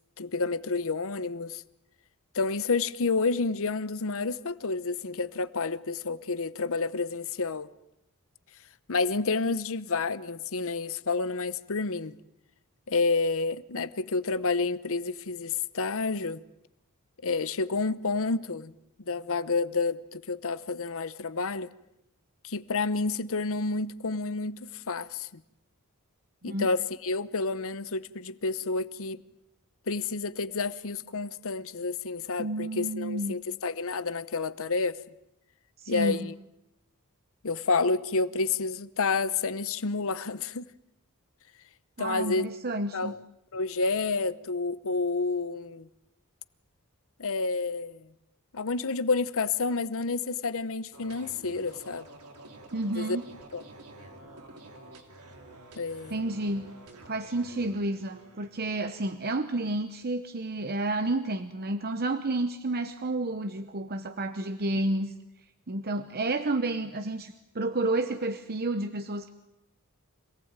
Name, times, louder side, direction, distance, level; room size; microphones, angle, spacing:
voice 1, 0.2-1.6 2.3-7.7 8.9-12.2 12.9-16.4 17.2-18.7 19.1-21.7 22.4-25.3 26.4-29.2 29.9-35.0 35.9-36.3 37.4-40.7 42.0-42.5 42.9-43.2 43.5-45.9 47.2-48.1 48.5-52.1 52.9-53.2 53.5-53.6 55.8-56.2, left 4 dB, 65° left, 0.9 m, -29 dB
voice 2, 32.4-33.4 35.8-36.3 42.0-43.1 52.7-53.2 56.1-56.7 57.1-65.1 65.7-69.3, right 2 dB, 45° right, 1.0 m, -30 dB
sound 1, 50.9-59.2, right 2 dB, 90° right, 3.2 m, -50 dB
26.0 x 18.5 x 8.9 m
head